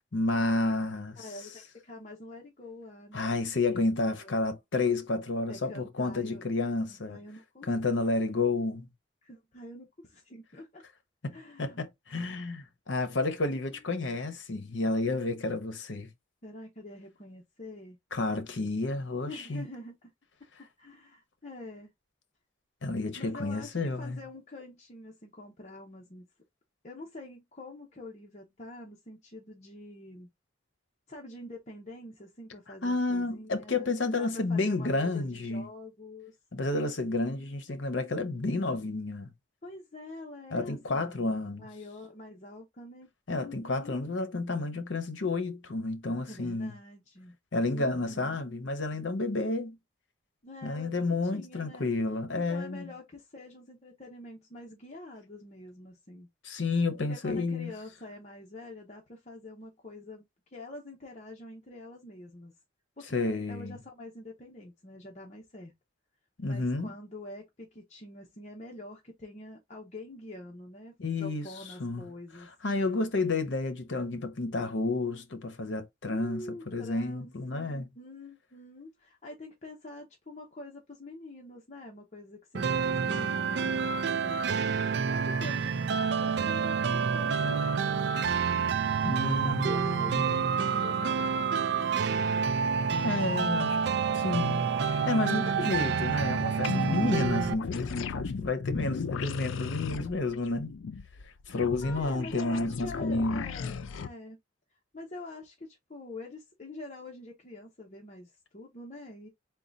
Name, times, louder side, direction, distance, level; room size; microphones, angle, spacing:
voice 1, 0.1-1.2 3.1-7.2 7.6-8.9 11.2-16.1 18.1-19.6 22.8-24.2 32.8-35.7 36.5-39.3 40.5-41.7 43.3-46.7 47.5-49.8 50.6-52.9 56.4-57.7 63.1-63.8 66.4-66.9 71.0-71.5 71.8-72.1 72.6-77.9 89.0-90.4 93.0-93.8 94.1-94.7 95.1-100.7 101.5-103.4, left 2 dB, 65° left, 0.8 m, -30 dB
voice 2, 1.2-3.4 4.2-4.5 5.5-6.5 6.8-8.0 9.2-10.8 11.3-11.8 16.4-18.0 19.3-20.1 20.6-21.9 23.1-26.2 26.8-30.3 31.1-36.3 39.6-44.0 46.3-47.4 47.7-48.4 50.4-51.1 51.3-51.9 52.3-56.3 57.0-60.3 60.5-62.5 63.0-65.7 66.5-72.5 76.1-84.5 85.1-87.6 89.3-93.4 95.3-95.6 101.8-104.4 104.9-109.3, left 2 dB, 35° left, 0.9 m, -46 dB
sound 1, 82.5-97.5, right 6 dB, 55° right, 0.4 m, -28 dB
sound 2, 96.6-104.1, left 5 dB, 85° left, 0.4 m, -35 dB
3.8 x 2.3 x 3.9 m
head